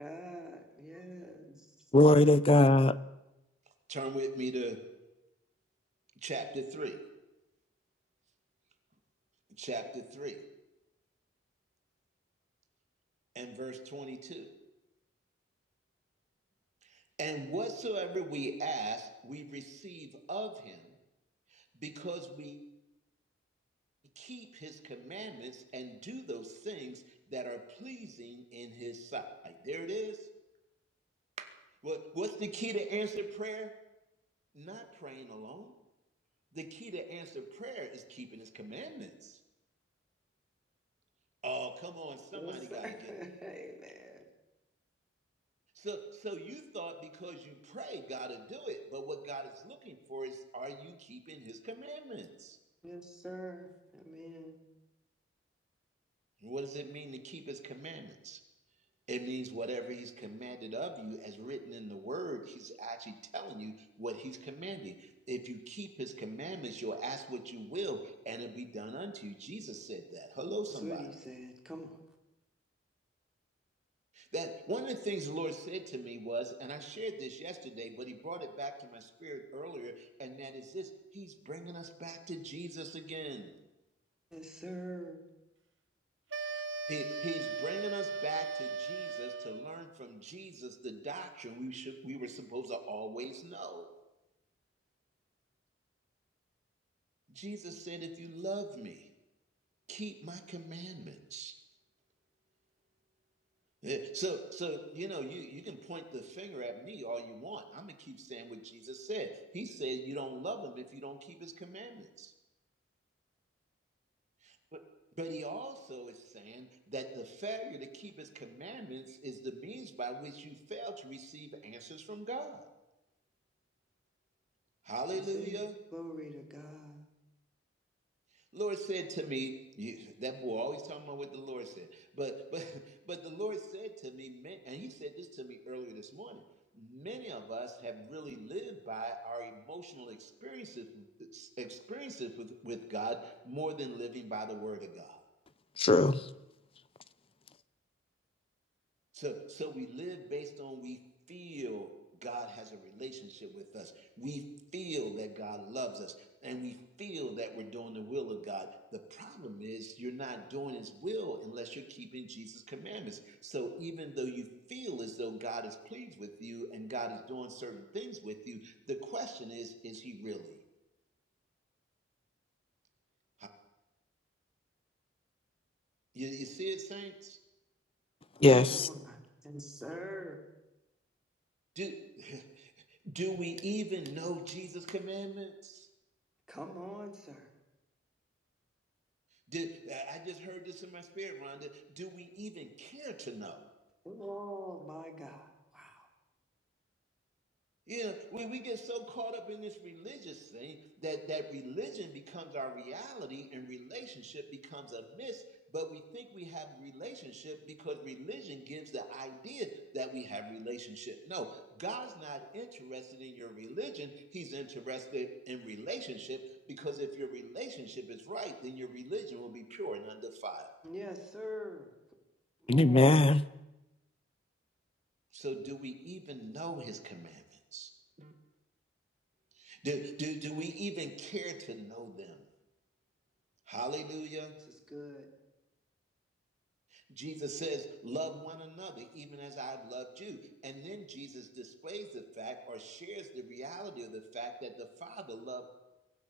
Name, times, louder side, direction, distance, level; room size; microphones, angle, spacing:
voice 1, 0.0-1.7 42.3-44.2 52.8-54.6 70.7-72.0 84.3-85.2 125.1-125.6 125.9-127.1 178.5-180.4 186.5-187.5 194.0-196.1 220.8-221.9 222.6-223.2 234.9-235.3, equal, 5° right, 3.3 m, -45 dB
voice 2, 1.9-3.0 145.8-146.2 178.4-178.7 222.7-223.4, left 2 dB, 30° left, 0.7 m, -21 dB
voice 3, 3.9-4.8 6.2-7.0 9.5-10.4 13.3-14.5 16.8-20.9 21.5-22.6 24.2-30.3 31.4-31.5 31.8-33.7 34.5-35.7 36.5-39.4 41.4-43.1 45.8-52.6 56.4-58.4 59.1-71.1 74.1-83.5 86.9-93.9 97.3-99.1 99.9-101.5 103.8-112.3 114.4-114.8 115.2-122.7 124.8-125.8 128.5-136.4 136.7-141.1 141.3-145.2 149.1-151.0 151.3-151.9 152.2-154.4 154.7-170.6 173.4-173.5 176.1-177.4 181.8-182.7 183.0-185.9 189.5-193.6 197.9-205.4 205.7-216.4 216.7-220.7 225.3-227.9 228.2-228.3 229.6-232.5 233.7-234.5 236.9-245.7, right 2 dB, 40° right, 2.3 m, -41 dB
sound 1, 86.3-89.8, right 5 dB, 80° right, 1.4 m, -38 dB
23.0 x 15.0 x 8.8 m
head